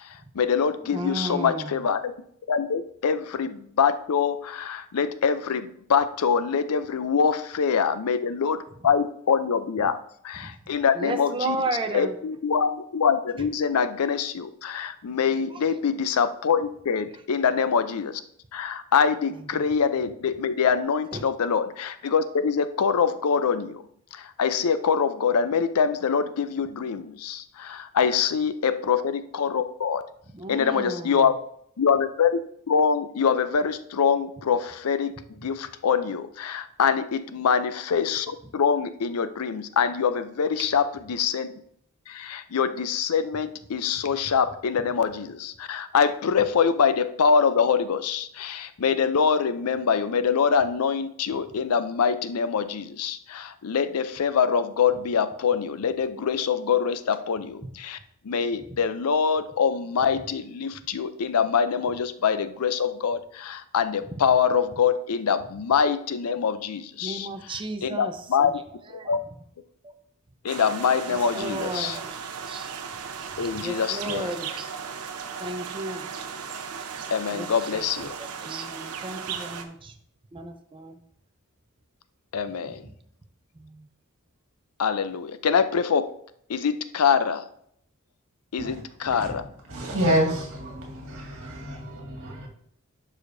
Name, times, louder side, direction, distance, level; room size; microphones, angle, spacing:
voice 1, 0.0-2.1 2.5-9.9 10.2-11.6 11.9-18.2 18.5-23.8 24.1-30.0 30.5-31.3 31.8-32.4 32.7-41.5 42.1-58.0 58.2-67.3 67.8-68.5 69.1-69.2 70.4-72.0 73.4-74.3 77.1-78.2 82.3-82.9 84.8-86.1 86.5-87.5 88.5-89.4, left 6 dB, 75° left, 0.5 m, -24 dB
voice 2, 0.8-1.9 9.8-9.9 10.4-10.5 10.9-12.2 15.4-15.6 19.3-19.6 21.1-21.3 30.3-31.3 57.6-57.7 67.0-68.5 68.9-69.2 69.8-69.9 71.0-72.1 72.5-72.7 73.4-74.9 75.4-76.1 77.3-79.9 80.3-81.0 82.7-82.9 83.5-83.9, right 2 dB, 25° right, 0.6 m, -34 dB
sound 1, 70.5-79.6, right 6 dB, 90° right, 0.8 m, -36 dB
voice 3, 88.6-89.3 89.7-92.5, equal, 65° right, 1.9 m, -28 dB
11.0 x 5.0 x 2.6 m
head